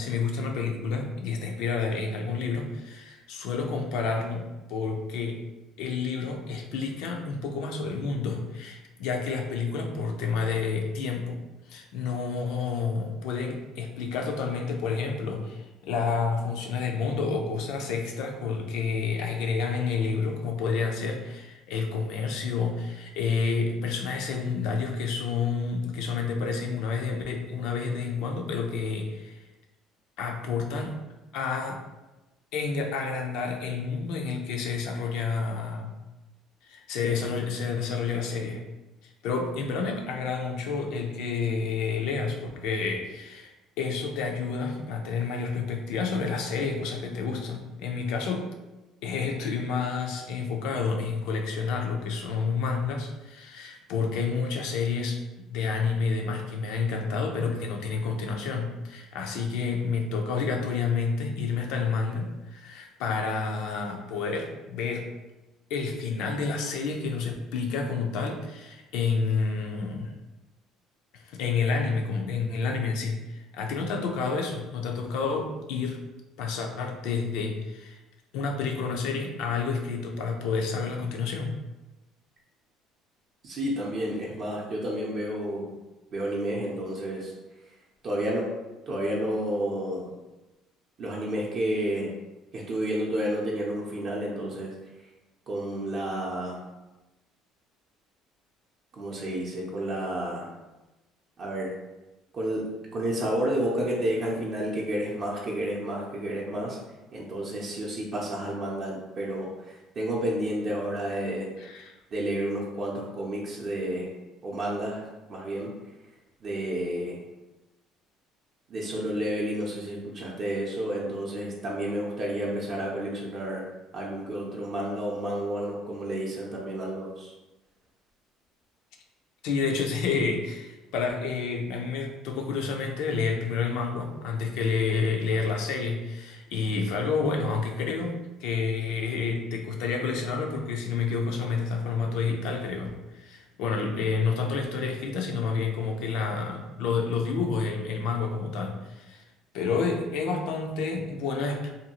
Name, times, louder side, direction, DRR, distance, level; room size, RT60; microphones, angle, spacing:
voice 1, 0.0-5.4 5.8-11.4 11.7-29.4 30.2-31.0 31.3-31.8 32.5-35.9 36.7-38.6 39.2-43.5 43.8-48.4 49.0-55.2 55.5-65.0 65.7-70.1 71.1-76.0 76.4-78.0 78.3-81.6 111.6-111.9 129.4-149.2 149.5-151.7, left 5 dB, 80° left, 3 dB, 0.4 m, -29 dB
voice 2, 83.4-85.7 86.1-87.3 88.0-88.5 88.9-90.1 91.0-92.1 92.5-94.7 95.5-96.6 98.9-100.5 101.4-101.7 102.3-102.6 102.9-106.8 107.1-111.5 112.1-114.1 114.4-115.7 116.4-117.2 118.7-123.6 123.9-127.3, right 1 dB, 45° right, -4 dB, 0.5 m, -30 dB
2.6 x 2.3 x 2.9 m, 1.1 s
cardioid pair, 115°, 0 cm